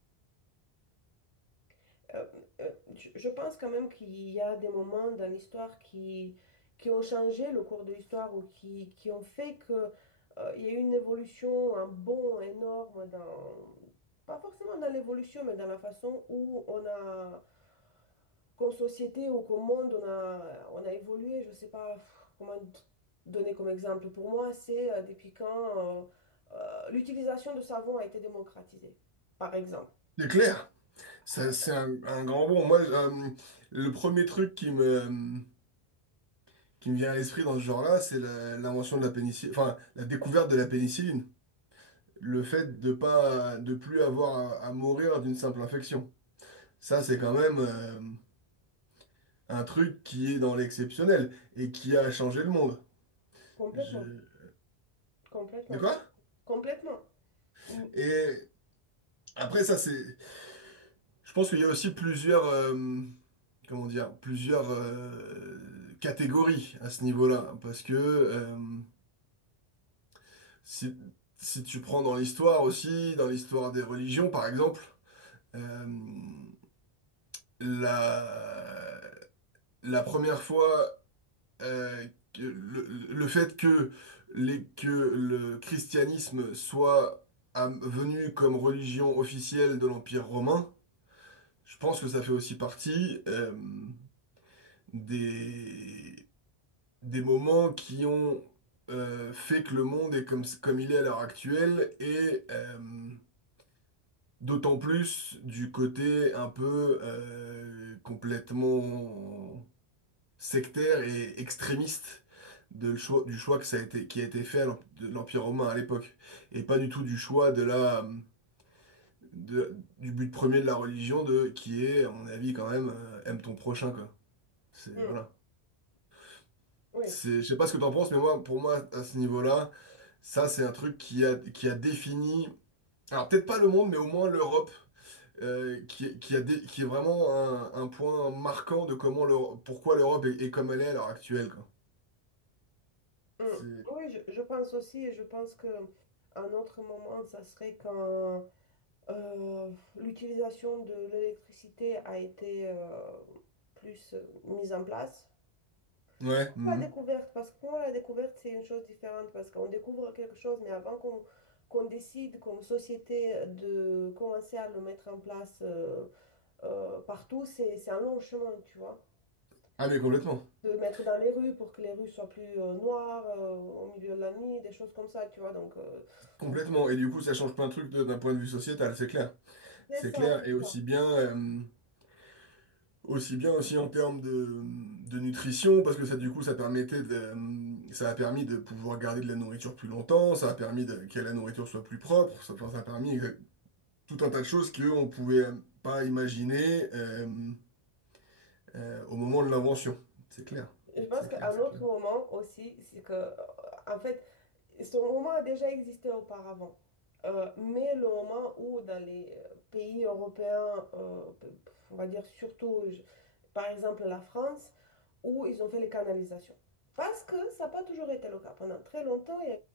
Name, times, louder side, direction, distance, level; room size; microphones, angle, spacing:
voice 1, 2.1-6.4 6.8-10.1 10.4-13.9 14.3-17.4 18.6-22.7 23.3-26.1 26.5-28.9 29.4-29.9 31.3-31.5 53.6-54.1 55.3-55.8 56.5-57.1 57.7-58.0 124.9-125.2 126.9-127.2 143.4-145.9 146.3-148.5 149.1-153.4 153.8-155.2 156.6-161.3 161.7-166.3 166.6-169.0 170.6-176.6 179.9-180.3 180.6-180.7 200.9-204.4 204.7-206.7 207.2-211.6 211.9-213.2 213.5-214.7 215.2-216.5 217.0-219.6, left 1 dB, 40° left, 0.5 m, -35 dB
voice 2, 30.2-30.7 31.0-35.4 36.8-41.3 41.8-41.9 42.2-46.1 46.4-48.2 49.5-52.8 53.3-53.5 53.8-54.2 55.7-56.0 57.6-58.5 59.4-60.9 61.3-63.2 63.7-68.9 70.3-71.1 71.4-76.5 77.6-79.1 79.8-80.9 81.6-87.2 87.5-90.7 91.2-91.4 91.7-94.0 94.9-96.2 97.0-98.4 98.9-103.2 104.4-109.6 110.4-118.2 119.3-124.1 124.7-125.2 126.1-126.4 127.1-132.5 133.1-141.6 143.6-143.8 156.2-156.8 169.8-170.4 176.4-181.7 182.2-182.5 183.1-193.4 194.1-197.6 198.7-200.0 200.4-200.7, right 2 dB, 35° right, 0.5 m, -29 dB
4.1 x 2.6 x 3.0 m
omnidirectional pair, 1.1 m